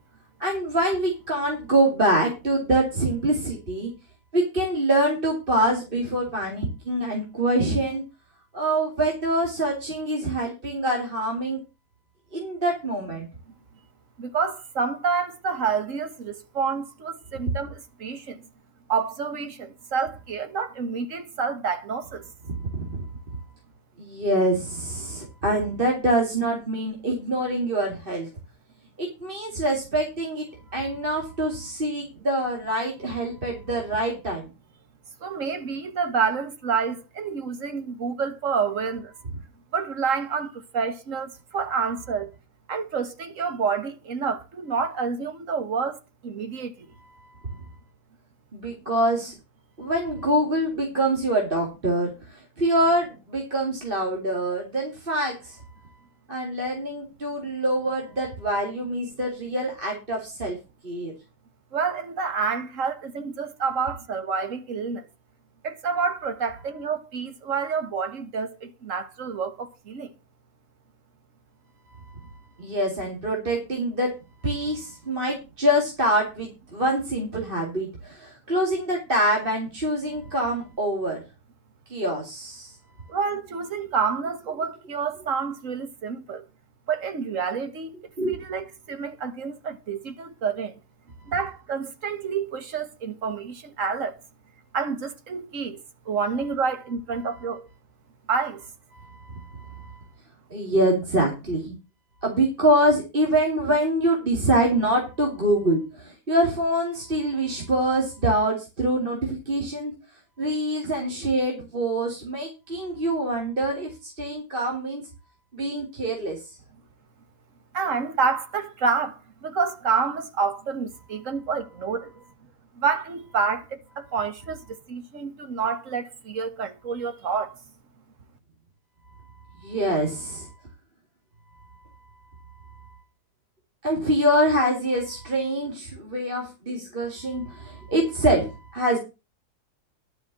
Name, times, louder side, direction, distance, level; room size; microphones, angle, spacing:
voice 1, 0.4-3.9 4.3-8.0 8.5-11.6 12.3-13.3 22.7-23.0 24.0-28.3 29.0-30.4 30.7-34.5 47.2-47.6 48.5-49.3 49.8-55.6 56.3-60.6 60.8-61.1 72.6-74.1 74.4-81.2 81.9-82.8 88.2-88.4 99.0-100.0 100.5-101.8 102.2-109.9 110.4-115.0 115.5-116.6 129.6-130.5 132.6-132.9 133.8-139.0, right 1 dB, 35° right, 2.7 m, -25 dB
voice 2, 14.2-18.5 18.9-22.3 35.2-39.1 39.7-42.3 42.7-46.9 61.7-65.1 65.6-70.1 83.1-86.5 86.9-90.8 91.2-94.2 94.7-97.7 98.3-98.6 117.7-122.2 122.8-127.6, right 5 dB, 55° right, 1.7 m, -28 dB
11.5 x 5.8 x 7.4 m
omnidirectional pair, 1.7 m